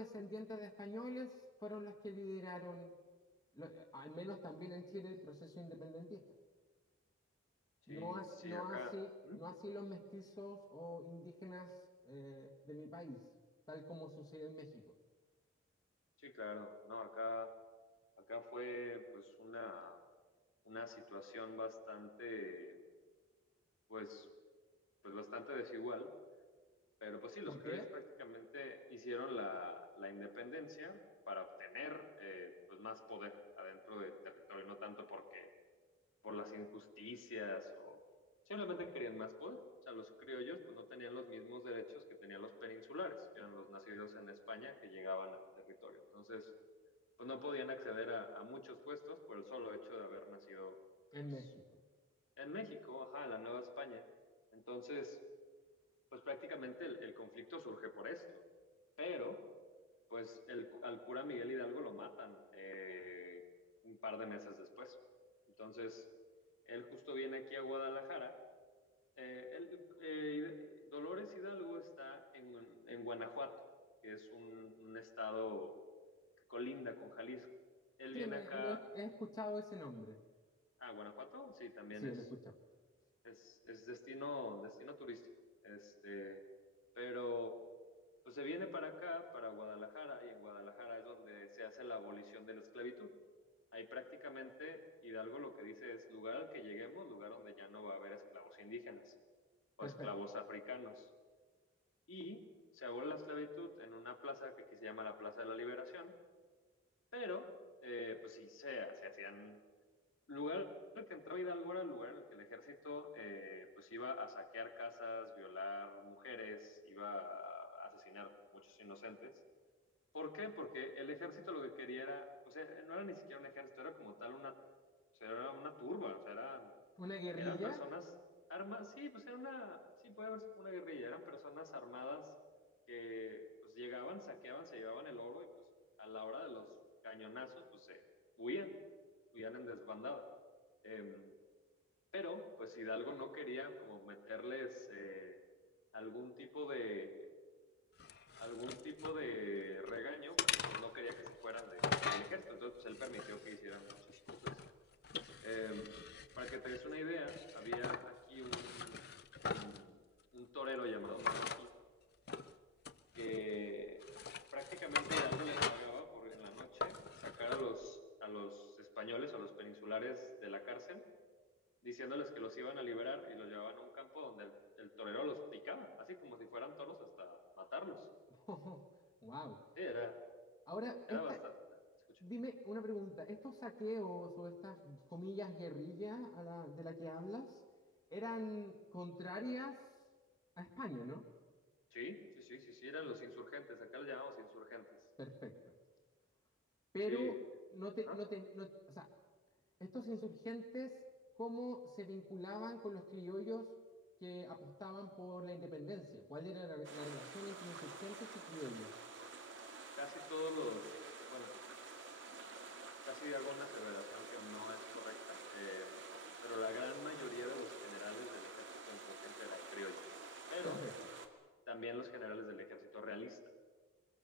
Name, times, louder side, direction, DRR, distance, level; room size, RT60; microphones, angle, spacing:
voice 1, 0.0-2.9 3.5-6.2 7.9-9.1 9.4-11.8 12.0-13.2 13.7-14.8 27.5-27.8 51.1-51.6 78.1-80.2 82.0-82.2 99.8-100.1 127.0-127.8 178.5-178.8 179.2-179.6 180.7-181.4 182.2-187.6 188.1-189.8 190.6-191.3 195.2-195.6 196.9-197.3 197.7-199.1 199.8-201.0 201.4-203.7 204.2-209.0 220.6-220.9, left 1 dB, 20° left, 1 dB, 2.0 m, -46 dB
voice 2, 7.9-8.9 9.2-9.4 16.2-17.5 18.2-20.0 20.6-22.8 23.9-24.3 25.0-26.1 27.0-31.0 31.3-35.5 36.2-38.0 38.5-46.5 47.2-50.8 51.4-51.5 52.4-54.0 54.5-55.2 56.1-58.4 59.0-59.4 60.1-63.4 63.8-64.9 65.6-66.0 66.7-68.4 69.2-73.6 74.0-75.8 76.5-77.5 78.0-78.8 80.8-82.1 83.2-85.2 85.6-86.4 87.0-87.5 88.3-93.1 93.7-99.1 99.8-101.1 102.1-102.4 102.7-106.1 107.1-107.5 107.8-109.6 110.3-110.7 110.9-119.3 120.1-124.5 125.2-126.7 127.4-128.0 128.5-132.3 132.9-135.5 136.0-136.7 137.0-138.0 138.4-138.7 139.3-140.3 140.8-141.3 142.1-145.4 145.9-147.3 148.4-154.6 155.4-155.9 156.4-159.0 159.4-160.0 160.3-161.7 163.2-164.0 164.5-171.0 171.8-178.1 179.8-180.2 181.1-181.5 191.9-194.8 197.1-197.4 198.0-198.2 210.0-211.0 211.3-211.5 213.1-216.0 216.4-220.0 220.5-220.8 221.7-223.4, left 2 dB, 90° left, 4 dB, 2.5 m, -46 dB
sound 1, 148.0-149.2 149.6-150.0 150.4-152.3 152.9-154.7 155.0-156.9 157.3-158.1 158.4-159.8 161.2-161.6 162.3-162.5 162.8-163.6 164.0-166.0 166.3-167.7, left 6 dB, 50° left, 0.7 m, -42 dB
sound 2, 206.8-221.3, right 3 dB, 65° right, 2.6 m, -51 dB
25.0 x 22.0 x 7.0 m, 1.4 s
head